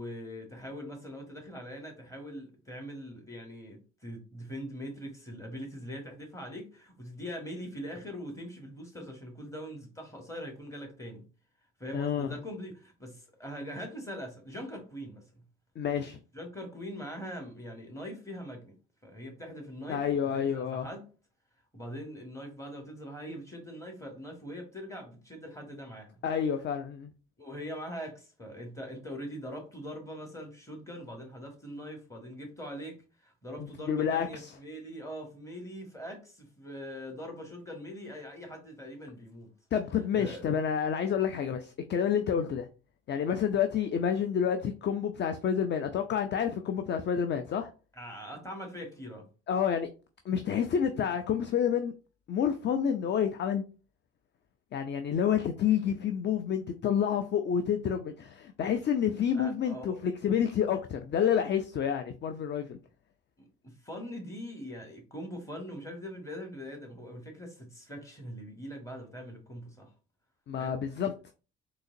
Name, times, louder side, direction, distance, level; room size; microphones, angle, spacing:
voice 1, 0.0-11.2 11.8-15.4 16.3-18.7 19.0-21.0 21.7-26.2 27.4-33.0 33.2-39.5 40.2-40.5 47.9-49.3 59.3-60.0 63.4-69.9 70.6-70.7, equal, 10° left, 1.5 m, -42 dB
voice 2, 11.9-12.3 15.8-16.2 19.9-20.9 26.2-27.1 33.6-34.5 39.7-42.7 43.1-47.7 49.5-49.9 50.3-51.9 52.3-53.6 54.7-62.8 70.5-71.1, left 8 dB, 30° left, 0.4 m, -29 dB
3.7 x 2.9 x 2.5 m
figure-of-eight pair, 45°, 35 cm